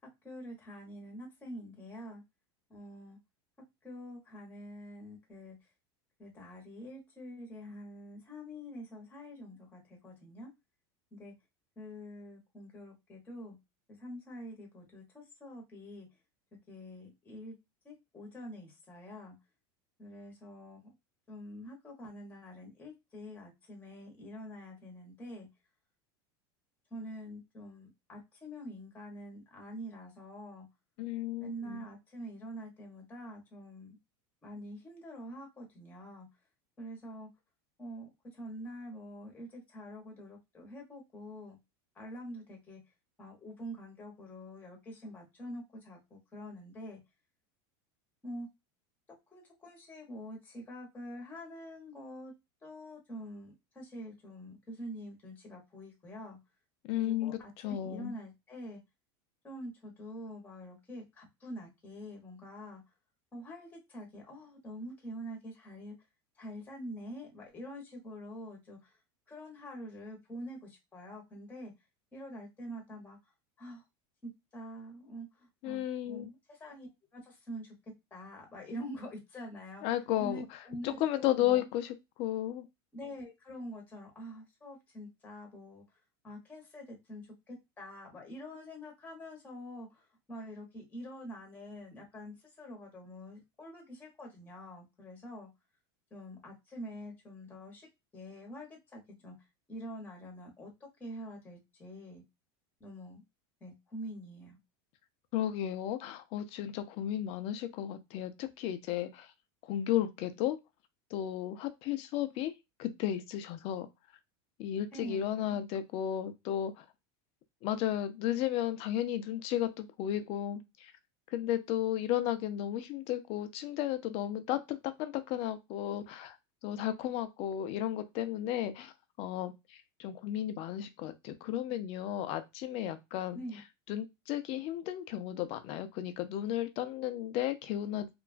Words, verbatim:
학교를 다니는 학생인데요. 어 학교 가는 그 그 날이 일 주일에 한 삼 일에서 사 일 정도가 되거든요. 근데 그 공교롭게도 그 삼사 일이 모두 첫 수업이 되게 일찍 오전에 있어요. 그래서 좀 학교 가는 날은 일찍 아침에 일어나야 되는데 저는 좀 아침형 인간은 아니라서 맨날 음. 아침에 일어날 때마다 좀 많이 힘들어하거든요. 그래서 어 그 전날 뭐 일찍 자려고 노력도 해 보고 알람도 되게 막 오 분 간격으로 열 개씩 맞춰 놓고 자고 그러는데 뭐 쪼끔 쪼끔씩 뭐 지각을 하는 것도 좀 사실 좀 교수님 눈치가 보이고요. 음 그리고 아침에 그쵸. 일어날 때 좀 저도 막 이렇게 가뿐하게 뭔가 어 활기차게 '어 너무 개운하게 잘 잘 잤네.' 막 이런 식으로 좀 그런 하루를 보내고 싶어요. 근데 일어날 때마다 막 '아 진짜 어 막 음. 뭐 세상이 좋아졌으면 좋겠다.' 막 이런 거 있잖아요. 아이고 오늘 오늘 쪼끔은 더 수업 누워 뭐 있고 싶고. 네. 그런 것처럼 '아 수업 진짜 뭐 아 캔슬됐으면 좋겠다.' 막 이런 생각하면서 막 이렇게 일어나는 약간 스스로가 너무 꼴보기 싫거든요. 그래서 좀 아침에 좀 더 쉽게 활기차게 좀 일어나려면 어떻게 해야 될지 너무 네 고민이에요. 그러게요. 어 진짜 고민 많으실 것 같아요. 특히 이제 공교롭게도 또 하필 수업이 그때 있으셔서 이 일찍 네. 일어나야 되고 또 맞아요. 늦으면 당연히 눈치가 또 보이고 근데 또 일어나기는 너무 힘들고 침대는 또 너무 따뜻 따끈따끈하고 또 달콤하고 이런 것 때문에 어 좀 고민이 많으실 것 같아요. 그러면요. 아침에 약간 네. 눈뜨기 힘든 경우도 많아요? 그니까 눈을 떴는데 개운한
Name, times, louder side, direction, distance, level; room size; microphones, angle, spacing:
voice 1, 0.2-2.2 2.7-3.2 3.8-5.6 6.2-10.5 11.1-11.3 11.8-13.6 14.0-16.1 16.7-17.6 17.8-19.4 20.0-20.9 21.3-25.5 26.9-30.7 31.4-34.0 34.4-36.3 36.8-37.3 37.8-41.6 41.9-42.8 43.2-47.0 48.2-48.5 49.3-52.3 52.6-56.4 57.0-58.8 59.4-62.8 63.3-65.9 66.4-69.0 69.3-71.7 72.1-73.2 73.6-73.8 74.2-77.7 78.1-81.6 82.9-85.8 86.2-95.5 96.1-99.4 99.7-102.2 102.8-103.2 103.6-104.6 114.9-115.6 133.3-133.6, equal, 15° left, 1.0 m, -46 dB
voice 2, 31.0-31.9 56.9-58.1 75.6-76.3 79.8-80.5 80.8-82.7 105.3-109.3 109.6-110.6 111.1-112.5 112.8-113.9 114.6-116.8 117.6-120.9 121.3-126.4 126.6-128.9 129.2-133.4 133.9-138.1, left 12 dB, 45° left, 0.5 m, -34 dB
2.9 x 2.3 x 2.4 m
supercardioid pair, 145°, 14 cm